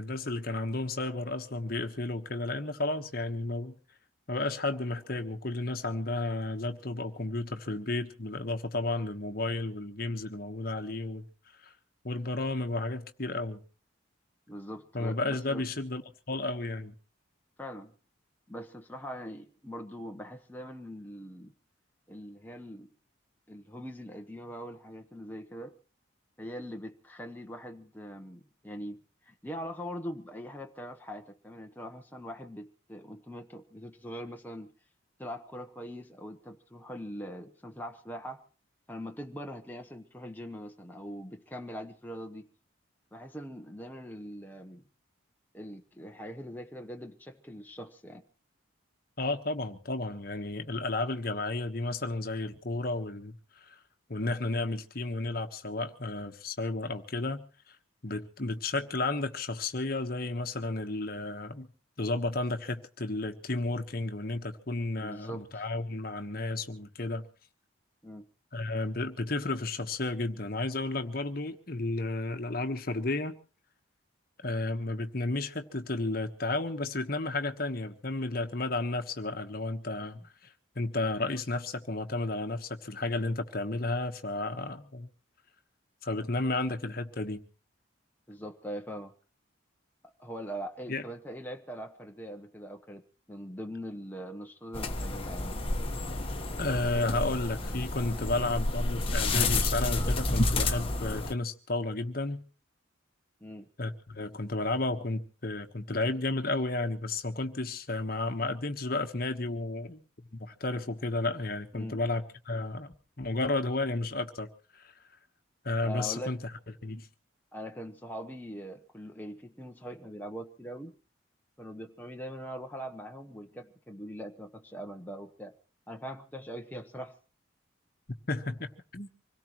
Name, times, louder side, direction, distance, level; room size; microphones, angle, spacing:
voice 1, 0.0-3.7 4.3-11.3 11.6-11.7 12.0-13.6 14.9-16.9 49.2-53.4 53.6-53.8 54.1-57.7 58.0-61.7 62.0-67.2 68.5-73.3 74.4-80.2 80.7-85.1 86.0-87.4 90.9-91.0 96.6-102.4 103.8-110.0 110.4-114.5 114.7-114.9 115.6-116.4 116.8-117.1 128.3-129.1, left 2 dB, 45° left, 1.3 m, -32 dB
voice 2, 14.5-15.6 17.6-17.9 18.5-21.5 22.1-22.9 23.5-25.8 26.4-34.7 35.2-38.4 38.9-42.5 43.1-44.8 45.5-48.2 65.0-65.6 68.0-68.3 88.3-89.1 90.2-95.6 103.4-103.7 111.7-112.0 115.8-116.4 117.5-121.0 121.6-125.5 125.9-127.1, equal, 10° left, 1.0 m, -42 dB
sound 1, 94.7-101.3, left 2 dB, 25° left, 1.3 m, -30 dB
25.5 x 17.5 x 3.1 m
head